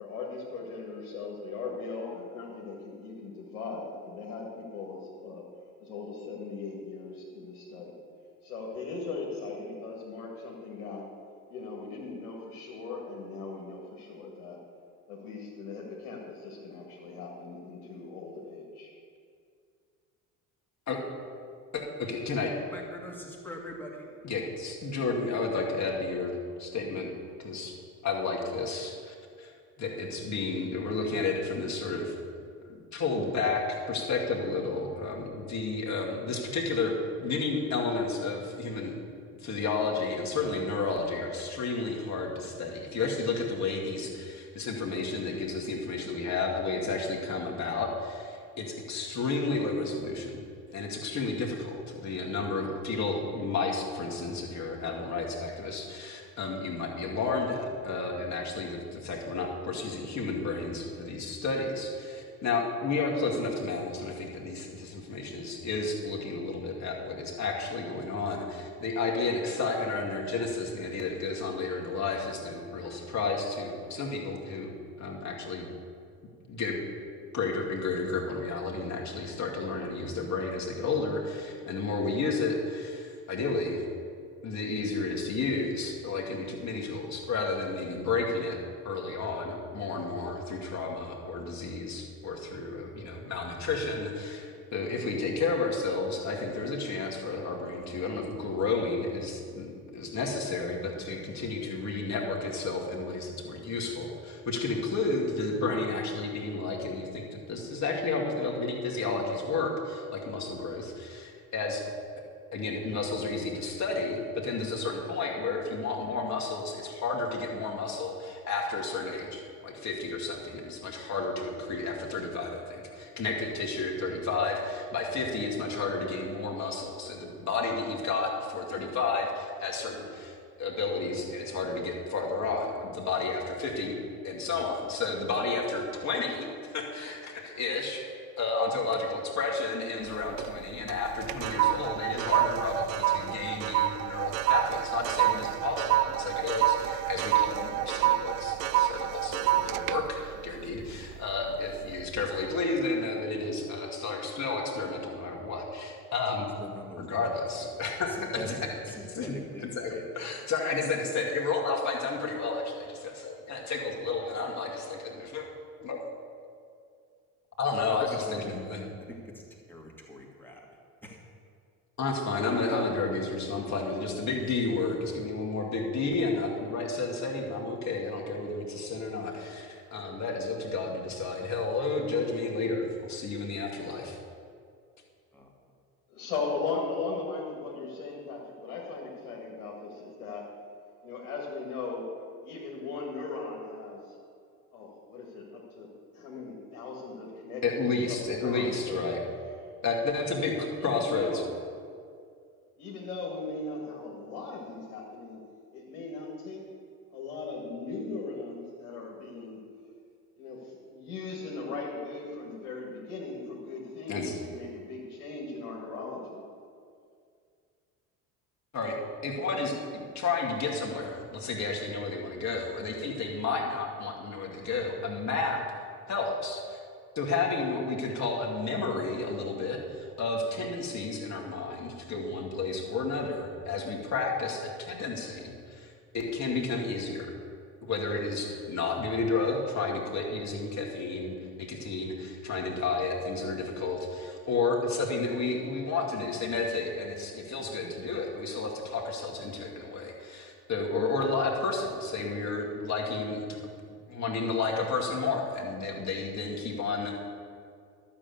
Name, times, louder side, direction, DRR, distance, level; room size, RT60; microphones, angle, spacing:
voice 1, 0.0-5.4 5.8-8.0 8.4-11.0 11.5-14.6 15.1-18.9 186.1-190.4 191.0-192.0 192.4-194.0 194.7-199.0 200.6-201.5 202.8-205.4 205.7-206.6 207.1-209.6 210.4-216.4, left 4 dB, 70° left, -3 dB, 2.0 m, -38 dB
voice 2, 21.7-22.5 24.2-27.1 27.4-27.8 28.0-29.5 29.8-32.1 32.7-39.0 39.3-50.4 50.7-74.7 75.0-75.7 76.5-76.8 77.3-83.8 84.4-88.6 88.8-111.9 112.5-133.9 134.2-138.1 138.4-156.5 157.0-158.6 159.1-165.5 165.8-166.0 167.6-168.9 172.0-184.2 197.6-199.2 199.8-201.4 214.1-214.3 218.7-225.7 226.1-226.8 227.2-237.3 237.8-253.7 254.1-257.2, left 4 dB, 40° left, -1 dB, 2.3 m, -32 dB
voice 3, 22.7-24.2 156.6-157.3 158.2-158.5 158.9-160.0 168.0-168.6 169.1-169.3 169.7-170.6 171.0-171.2 172.7-172.8 185.3-185.5, left 1 dB, 5° left, -1 dB, 2.6 m, -43 dB
sound 1, 140.0-140.6 140.9-151.4 151.9-152.2, right 13 dB, 65° right, 0.5 m, -28 dB
12.5 x 7.4 x 7.0 m, 2.2 s
figure-of-eight pair, 55°, 44 cm